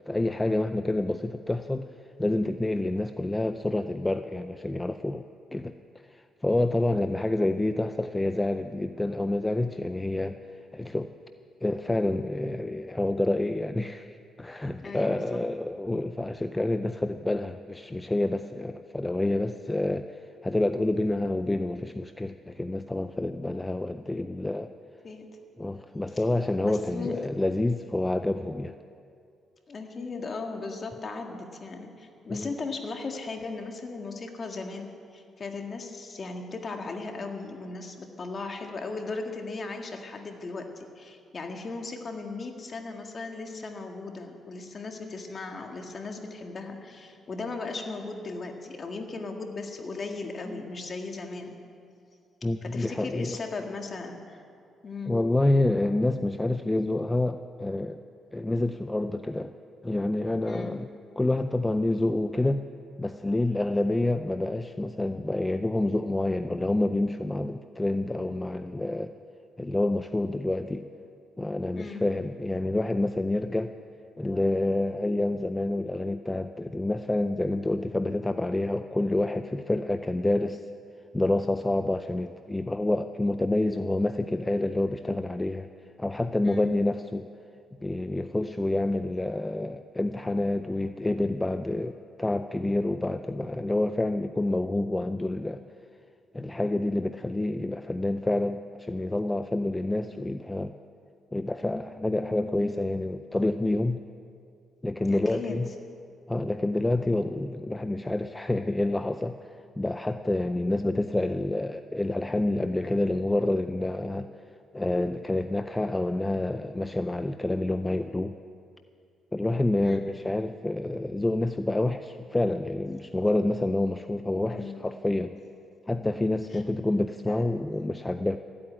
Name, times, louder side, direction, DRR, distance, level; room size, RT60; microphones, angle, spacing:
voice 1, 0.1-1.9 2.2-5.7 6.1-10.4 10.7-11.1 11.6-24.7 25.6-28.7 32.3-32.5 50.4-50.7 52.4-53.4 55.1-58.0 58.3-59.5 59.8-60.9 61.2-62.7 63.0-69.1 69.6-70.8 71.4-73.7 74.2-80.6 81.1-85.7 86.0-87.3 87.8-95.6 96.3-100.7 101.3-104.0 104.8-105.7 106.3-109.5 109.8-114.3 114.7-118.3 119.3-125.4 125.9-128.4, left 2 dB, 15° left, 9 dB, 0.5 m, -28 dB
voice 2, 14.8-15.4 25.0-25.3 26.6-27.2 29.7-51.5 52.6-54.4 54.8-55.2 60.5-60.8 71.7-72.0 86.4-86.7 105.1-105.6 119.8-120.0 124.5-124.9 126.5-126.6 127.3-127.5, left 3 dB, 40° left, 3 dB, 1.9 m, -37 dB
14.0 x 8.7 x 9.9 m, 2.4 s
cardioid pair, 90°, 0 cm